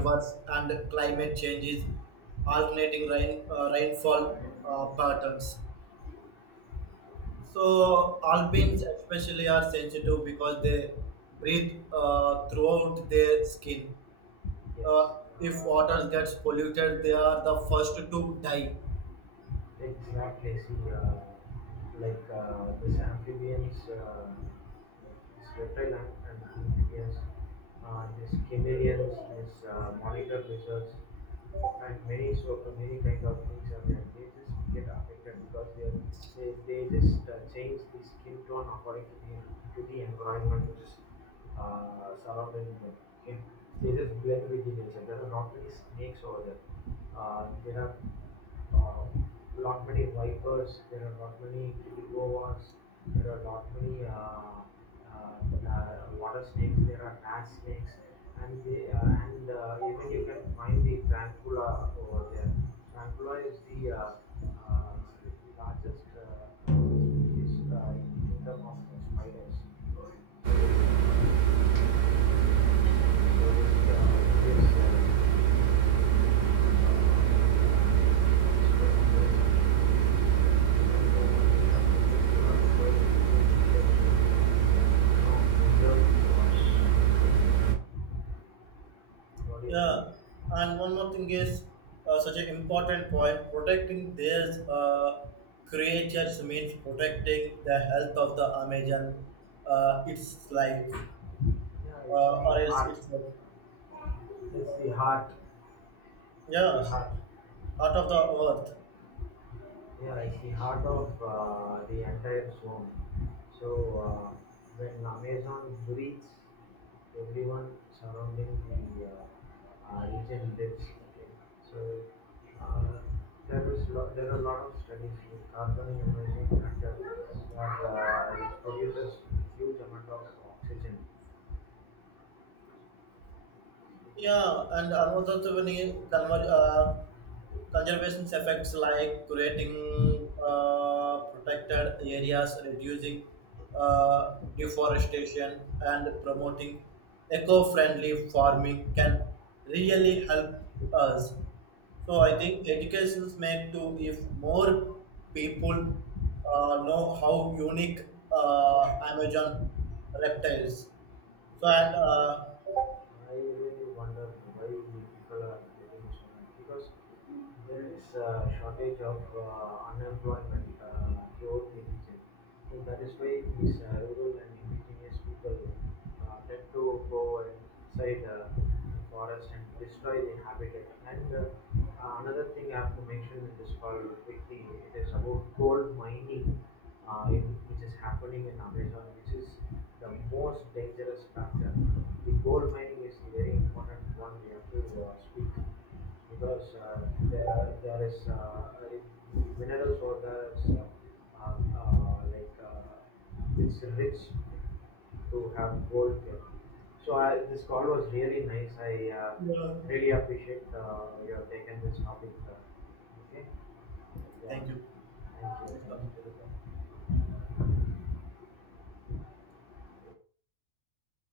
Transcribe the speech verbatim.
floods and climate changes, alternating rain uh, rainfall uh, patterns. So alpines especially are sensitive because they breathe uh, throughout their skin. Yes, Uh, if water gets polluted, they are the first to die. exactly. See, uh, like uh, this amphibians, uh, like this reptile and, and amphibians, uh, this chameleons, this uh, monitor lizards, and many so many kind of things are there. They just get affected because they are, they, they just uh, change the skin tone according to the to the environment which is uh, surrounding them. Okay, they just blend with the nature. There are not many snakes over there. Uh, there are uh, lot many vipers. There are lot many boas. There are lot many uh, uh, uh, water snakes. There are rat snakes, and they, uh, and uh, even you can find the tarantula over there. Tarantula is the uh, uh, largest uh, species uh, in the kingdom of spiders. So it, uh, it is, uh, Yeah, and one more thing is uh, such an important point. Protecting these uh, creatures means protecting the health of the Amazon, uh, its life, yeah, it's uh, the or else heart. its It's the heart. It's the yeah, heart. heart of the earth. Yeah, it's the heart of uh, the entire zone. So uh, when Amazon breathes, everyone surrounding the uh, uh, region lives. Okay, so uh, there is lo- there are a lot of studies with carbon emission factor that uh, it produces huge amount of oxygen. Yeah, and another thing is conver- uh, conservation effects like creating uh, protected areas, reducing uh, deforestation, and promoting eco-friendly farming can really help us. So I think education is meant to if more people uh, know how unique uh, Amazon reptiles. So and uh, I really wonder why people are getting so much because there is a shortage of uh, unemployment uh, throughout the region. So that is why these uh, rural and indigenous people uh, tend to go inside uh, the forest and destroy the habitat. And uh, uh, another thing I have to mention in this call quickly, it is about gold mining, uh, in, which is happening in Amazon, which is the most dangerous factor. The gold mining is a very important one we have to uh, speak because uh, there there is uh, minerals or there's uh, uh, uh, like uh, it's rich to have gold there. So I, this call was really nice. I uh, yeah, really appreciate uh, you have taken this topic. Uh, okay, yeah, thank you. thank you, Nice thank talking to you. you.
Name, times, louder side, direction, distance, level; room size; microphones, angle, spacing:
voice 1, 0.0-1.9 2.4-4.4 4.6-5.5 7.5-10.9 11.4-13.9 14.8-18.8 31.5-31.8 43.8-43.9 59.8-59.9 67.1-67.4 75.5-75.6 80.1-80.2 89.7-90.1 90.5-91.6 92.1-95.3 95.7-99.3 99.6-100.9 102.1-102.7 103.1-103.2 106.5-107.0 107.8-108.8 134.2-137.0 137.7-143.3 143.7-146.9 147.3-149.2 149.7-150.6 150.9-151.4 152.1-154.9 155.3-155.9 156.4-159.6 160.1-160.8 161.6-163.0 181.3-181.4 197.4-197.6 209.4-209.9 214.5-214.8 215.7-215.8 216.2-216.3, right 7 dB, 85° right, 1.0 m, -28 dB
voice 2, 15.5-15.8 19.8-21.2 22.0-24.4 25.5-26.1 26.6-27.1 27.8-30.4 30.7-30.8 31.8-33.4 33.8-34.0 34.7-35.0 35.3-35.9 36.4-37.8 38.5-39.0 39.9-40.7 41.6-42.9 43.3-43.4 43.8-45.7 46.0-46.5 47.2-47.9 48.7-49.2 49.6-50.6 51.0-51.7 52.1-52.5 53.2-54.6 55.1-57.4 58.4-62.5 63.0-63.5 63.8-64.1 64.4-64.8 65.6-65.7 66.3-66.4 67.7-68.2 68.6-68.7 69.2-69.3 70.5-71.1 73.4-75.0 76.8-78.0 78.8-79.3 80.9-81.8 82.4-82.9 83.3-84.5 85.2-86.0 86.3-86.7 89.5-90.0 100.9-101.0 101.4-101.5 101.8-102.1 102.4-102.9 103.9-104.1 104.5-105.2 106.7-107.0 110.0-112.9 113.6-114.3 114.8-116.1 117.2-117.7 118.1-119.1 119.9-120.7 121.7-122.0 122.6-123.0 123.5-124.7 125.0-125.1 125.5-127.2 127.5-129.1 129.6-129.7 130.1-130.2 130.8-131.0 140.0-140.1 143.9-144.0 149.0-149.1 149.9-150.0 152.3-152.4 155.6-155.7 158.8-158.9 161.6-161.8 163.3-164.3 164.5-164.8 165.3-165.5 166.7-166.8 167.3-167.4 167.7-167.9 168.1-171.6 172.9-174.3 175.4-175.6 176.7-177.5 178.0-178.7 179.1-179.4 180.0-180.5 181.1-181.4 181.7-183.2 183.8-184.1 184.6-186.5 187.1-187.5 188.0-188.9 190.0-191.9 192.3-193.8 194.2-195.5 196.4-199.0 199.3-200.8 201.4-202.8 203.5-204.1 205.3-206.3 207.1-207.4 207.7-209.3 209.9-211.8 214.4-214.6 215.4-216.0 217.1-217.2 217.6-217.8, left 3 dB, 65° left, 0.6 m, -33 dB
sound 1, 66.7-69.9, left 2 dB, 35° left, 0.9 m, -30 dB
sound 2, 70.4-87.7, right 10 dB, 40° right, 0.7 m, -23 dB
2.8 x 2.5 x 2.5 m
omnidirectional pair, 1.4 m